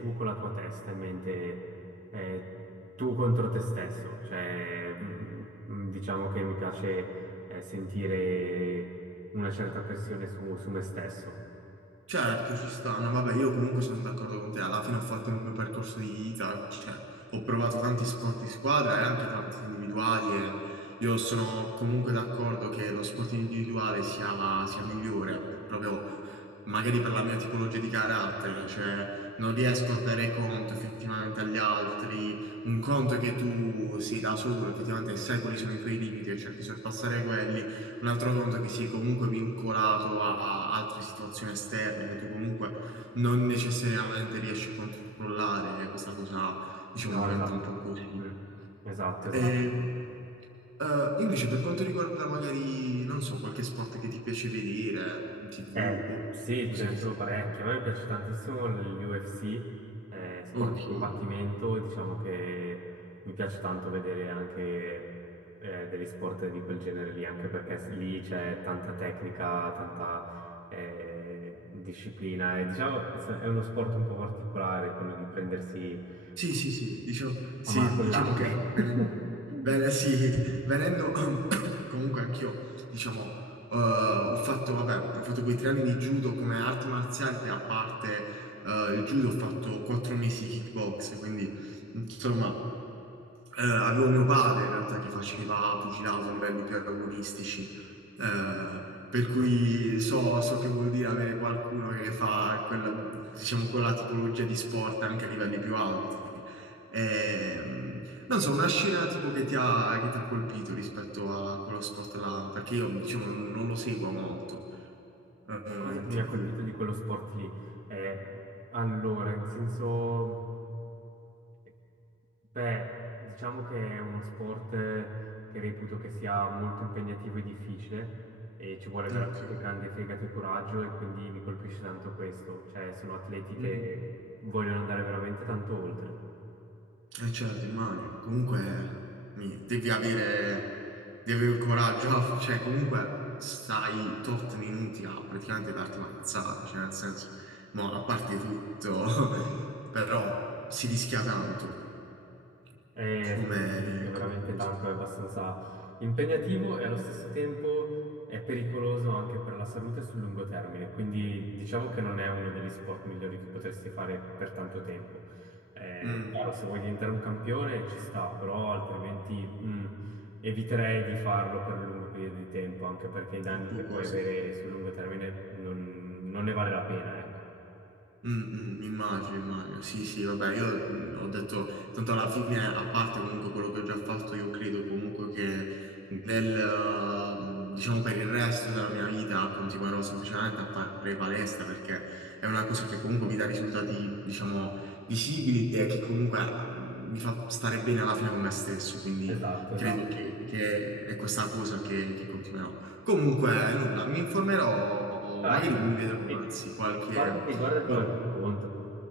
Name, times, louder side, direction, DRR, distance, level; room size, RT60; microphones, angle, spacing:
voice 1, 0.0-1.6 2.1-2.5 3.0-8.9 9.3-11.4 47.0-47.5 48.2-48.3 48.8-49.5 55.7-56.0 56.5-59.7 60.1-62.8 63.2-65.1 65.6-76.3 77.7-79.1 79.5-79.7 115.8-117.5 117.9-118.4 118.7-120.4 122.5-122.9 123.2-125.1 125.5-128.1 128.6-134.0 134.4-136.2 153.0-153.4 153.8-158.0 158.3-170.0 170.4-177.4 199.3-200.0 205.4-205.9 206.3-206.4 207.1-208.7, right 1 dB, 40° right, -1 dB, 2.4 m, -34 dB
voice 2, 12.1-17.0 17.3-25.4 25.7-48.2 49.3-49.9 50.8-56.2 56.7-57.0 60.5-61.1 76.4-79.1 79.6-82.6 82.9-92.6 93.5-97.9 98.2-106.1 106.3-114.6 115.5-116.5 129.1-129.5 133.6-133.9 137.1-139.0 139.4-140.7 141.3-149.6 149.9-150.4 150.7-151.8 153.4-154.7 166.0-166.3 173.5-174.1 178.2-199.4 199.8-207.3 207.9-208.1, right 1 dB, 85° right, 1 dB, 2.3 m, -31 dB
30.0 x 22.0 x 7.1 m, 3.0 s
head